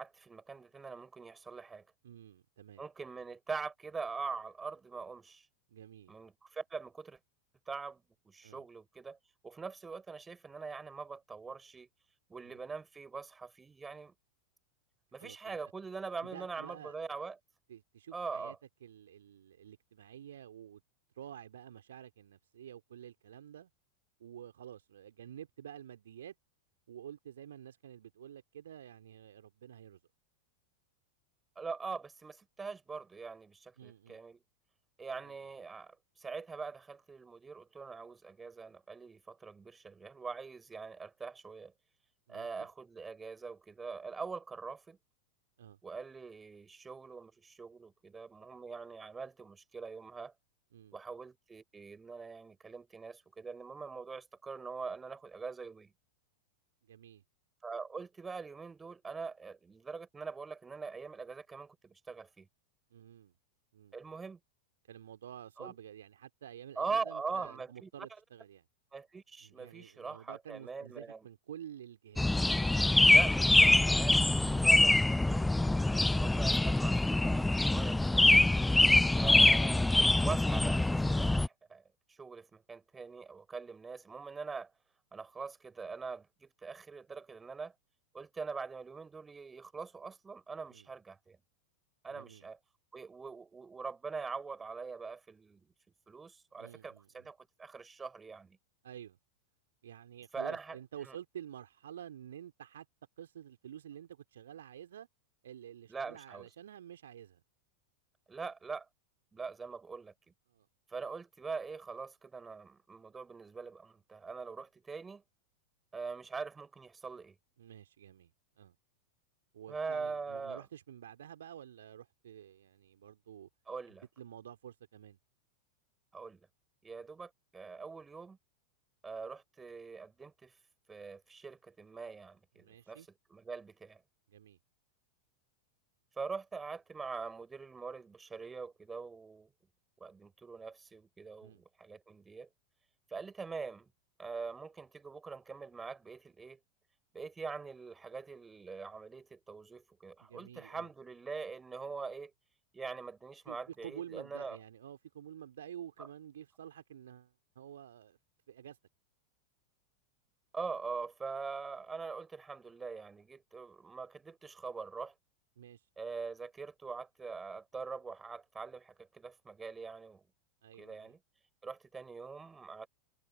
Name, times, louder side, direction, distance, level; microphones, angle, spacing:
voice 1, 0.0-1.8 2.8-5.5 6.1-7.2 7.7-9.2 9.4-11.9 12.3-14.1 15.1-17.4 18.1-18.6 31.6-34.4 35.0-41.7 42.3-45.0 45.8-50.3 50.9-55.9 57.6-62.5 63.9-64.4 65.6-65.7 66.8-67.9 68.9-71.3 73.0-75.6 76.2-78.3 79.1-84.7 85.1-87.7 88.1-91.4 92.0-92.6 92.9-95.7 96.1-98.6 100.3-100.8 101.0-101.2 105.9-106.5 108.3-108.9 109.3-110.1 110.9-115.2 115.9-117.4 119.7-120.6 123.7-124.0 126.1-126.5 126.8-128.4 129.0-130.5 130.9-134.0 136.2-139.5 140.0-142.5 143.1-143.9 144.2-146.6 147.1-152.3 152.7-154.6 160.5-165.1 166.0-170.2 170.8-171.2 171.6-172.9, right 4 dB, 15° right, 6.0 m, -43 dB
voice 2, 2.0-2.8 5.7-6.1 8.4-8.6 12.4-12.6 15.2-15.6 16.2-17.2 17.7-18.6 18.8-20.8 21.1-23.7 24.2-26.3 26.9-30.0 33.8-34.2 35.2-35.5 42.3-42.7 45.6-45.8 50.7-51.0 56.8-57.2 62.9-63.3 63.7-64.0 64.9-68.7 69.4-72.3 74.4-74.6 90.7-90.9 92.1-92.5 96.6-97.3 98.8-99.2 99.8-102.9 103.2-105.1 105.4-107.4 110.5-110.7 117.6-118.3 118.6-118.8 119.5-123.5 123.9-125.2 132.5-133.1 134.3-134.6 141.4-141.6 150.2-150.9 153.5-158.2 158.5-158.8 165.6-165.8 170.6-171.2, right 10 dB, 65° right, 2.6 m, -50 dB
sound 1, 72.2-81.5, left 2 dB, 5° left, 0.5 m, -25 dB
figure-of-eight pair, 90°, 0 cm